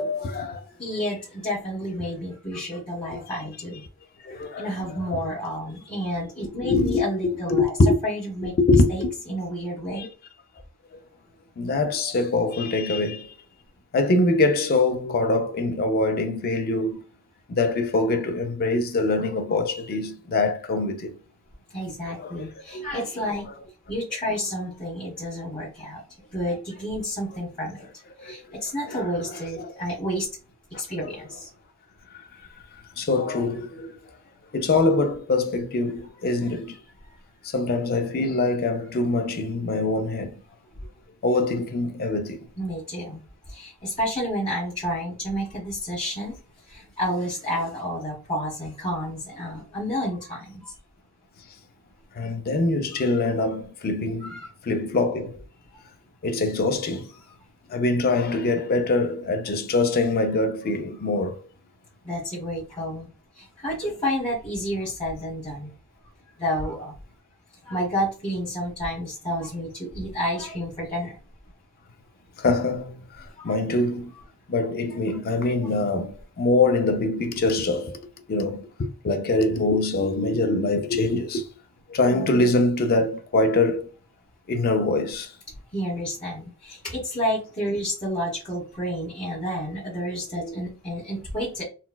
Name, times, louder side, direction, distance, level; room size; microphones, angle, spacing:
voice 1, 0.0-0.6 3.1-3.2 4.2-4.7 6.6-7.9 8.4-9.1 10.0-10.1 11.6-13.3 13.9-17.0 17.5-21.2 22.1-22.9 28.2-28.4 28.8-29.7 31.0-31.1 33.0-34.0 34.5-36.8 37.4-40.3 41.2-42.4 52.2-55.4 56.2-57.1 57.7-61.4 72.4-74.1 74.5-78.0 78.3-81.5 81.9-83.9 84.5-85.3 90.4-90.5, left 2 dB, 45° left, 0.4 m, -24 dB
voice 2, 0.8-3.8 4.6-7.7 8.0-8.5 8.9-10.1 21.7-23.5 23.9-26.0 26.3-27.9 28.2-30.3 30.8-31.5 42.6-46.3 46.7-50.7 52.2-52.3 54.2-54.5 62.0-63.1 63.4-65.7 66.4-66.9 67.6-71.2 73.4-73.5 85.7-91.6, equal, 25° left, 1.2 m, -30 dB
4.0 x 2.2 x 2.2 m
head